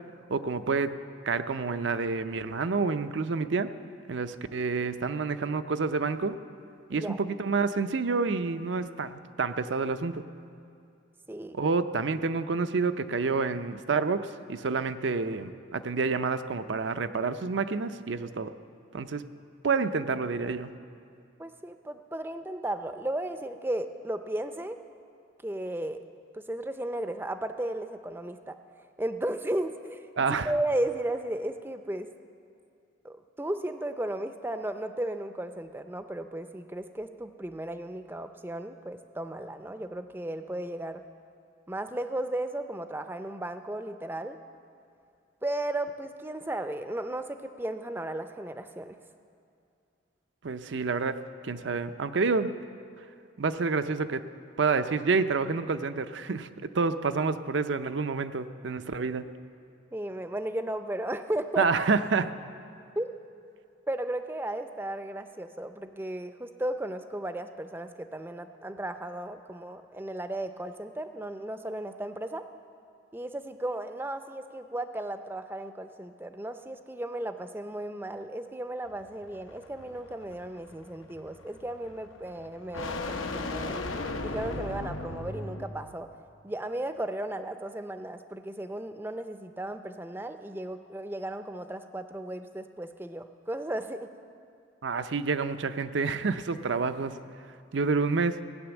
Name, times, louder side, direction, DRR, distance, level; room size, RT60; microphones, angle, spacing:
voice 1, 0.3-1.0 1.2-3.7 4.1-6.4 6.9-10.2 11.5-18.5 18.9-19.2 19.6-20.7 30.2-30.5 50.4-52.5 53.4-54.2 54.6-59.3 61.6-62.3 94.8-97.2 97.7-98.4, right 4 dB, 65° right, 11 dB, 0.5 m, -28 dB
voice 2, 21.4-24.8 25.4-26.0 26.3-28.6 29.0-30.1 30.4-32.1 33.0-41.0 41.7-44.4 45.4-49.0 59.9-61.7 63.0-63.1 63.4-63.5 63.9-72.4 73.1-83.8 84.2-86.1 86.4-94.1, right 1 dB, 10° right, 9 dB, 0.5 m, -35 dB
sound 1, 78.9-85.9, left 2 dB, 90° left, 1.0 m, -37 dB
16.5 x 9.6 x 7.1 m, 2.5 s
head